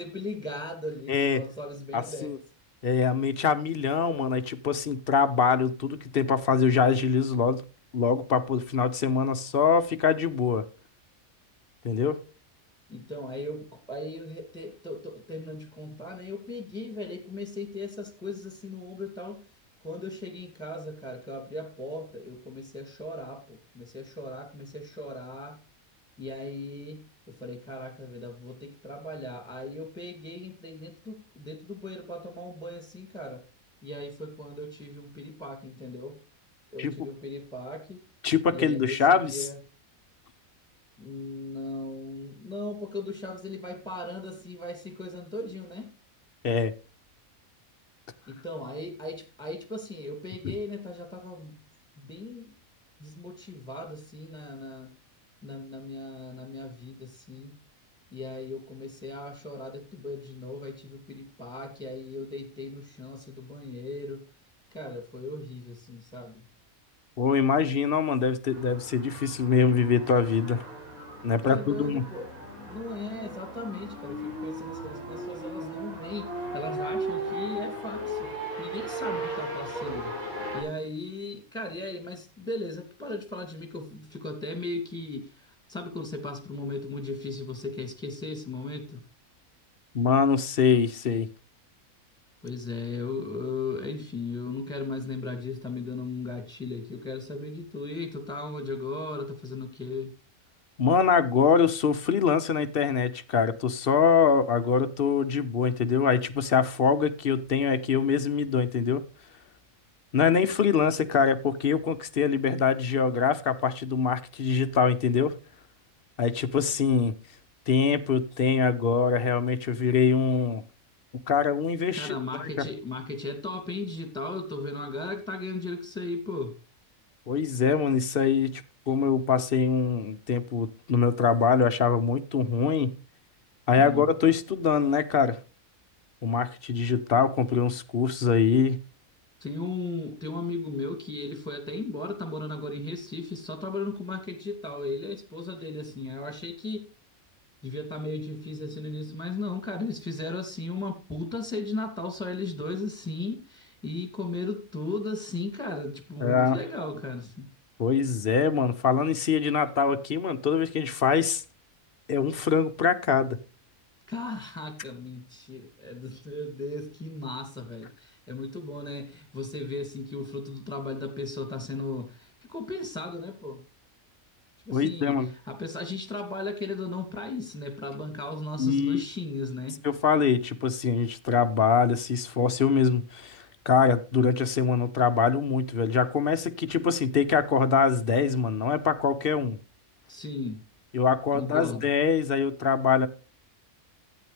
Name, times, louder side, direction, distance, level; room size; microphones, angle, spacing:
voice 1, 0.0-2.3 12.9-19.4 19.8-25.6 26.2-33.4 33.8-36.2 36.7-38.0 38.5-39.6 41.0-45.9 48.3-51.6 52.0-52.5 53.0-55.0 55.4-57.5 58.1-64.2 64.7-66.4 71.4-72.3 72.7-80.1 80.5-89.0 92.4-100.1 122.0-126.5 133.8-134.1 139.4-146.9 147.6-157.5 164.1-173.6 174.7-179.8 190.1-190.6 191.3-191.9, left 2 dB, 5° left, 2.5 m, -36 dB
voice 2, 1.1-1.4 1.9-2.4 2.8-7.6 7.9-10.6 11.8-12.2 36.8-36.9 38.2-39.5 46.4-46.7 50.4-50.5 67.2-70.6 71.2-72.1 89.9-91.3 100.8-109.0 110.1-115.3 116.2-117.1 117.7-120.6 121.3-122.7 127.3-132.9 133.7-135.4 136.2-138.8 156.2-156.6 157.8-161.4 162.1-163.4 174.7-175.3 178.6-179.0 179.8-189.6 190.9-193.1, left 6 dB, 50° left, 0.8 m, -24 dB
sound 1, 68.5-80.6, right 1 dB, 80° right, 4.3 m, -36 dB
12.5 x 9.5 x 3.4 m
omnidirectional pair, 1.5 m